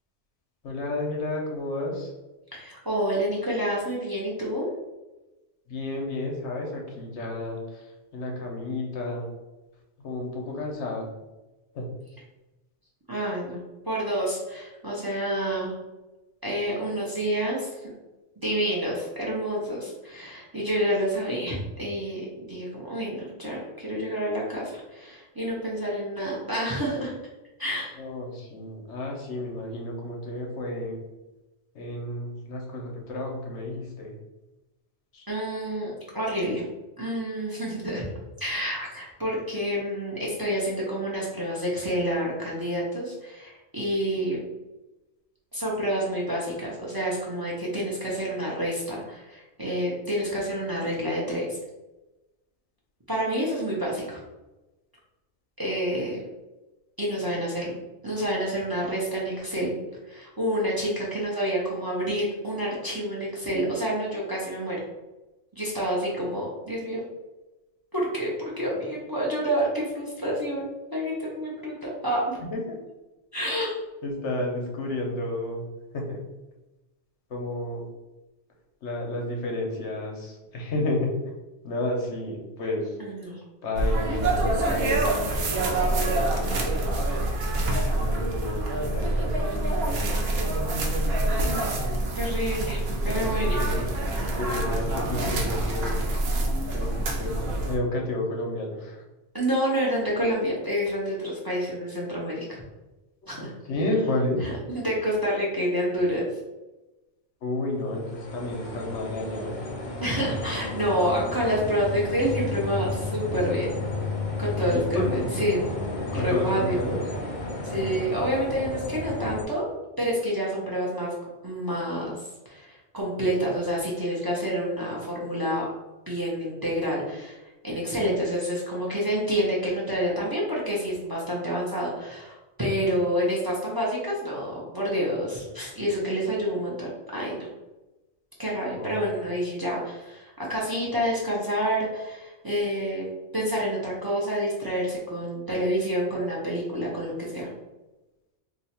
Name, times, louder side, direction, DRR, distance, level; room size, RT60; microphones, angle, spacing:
voice 1, 0.6-2.1 5.7-9.3 10.0-11.1 11.7-11.8 28.0-31.0 31.7-34.1 35.1-35.3 72.5-72.8 73.5-73.6 74.0-75.6 75.9-76.2 77.3-77.9 78.8-81.3 81.6-82.9 83.6-86.9 87.9-90.2 93.2-96.0 96.7-99.0 103.3-104.5 107.4-109.5 114.6-115.4 116.1-117.0 138.8-139.0, left 2 dB, 80° left, 0 dB, 1.1 m, -31 dB
voice 2, 2.5-4.7 13.1-15.7 16.4-17.9 18.4-27.1 27.6-27.9 35.3-36.6 37.0-38.1 38.4-44.4 45.5-51.5 53.1-54.2 55.6-56.2 57.0-57.7 58.0-59.7 60.1-64.8 65.5-67.0 67.9-72.4 73.3-73.7 83.0-83.4 91.4-91.8 92.1-93.6 99.3-102.6 103.3-103.5 104.4-106.3 110.0-113.7 114.4-115.6 116.1-116.8 117.6-119.7 120.0-121.1 121.4-122.1 122.5-125.6 126.1-127.4 127.6-137.5 138.4-143.1 143.3-147.5, equal, 20° right, -5 dB, 0.7 m, -28 dB
sound 1, 83.8-97.8, right 1 dB, 65° right, 0.8 m, -26 dB
sound 2, 107.9-119.4, left 2 dB, 50° left, 0.6 m, -32 dB
2.9 x 2.4 x 4.2 m, 1.1 s
omnidirectional pair, 1.2 m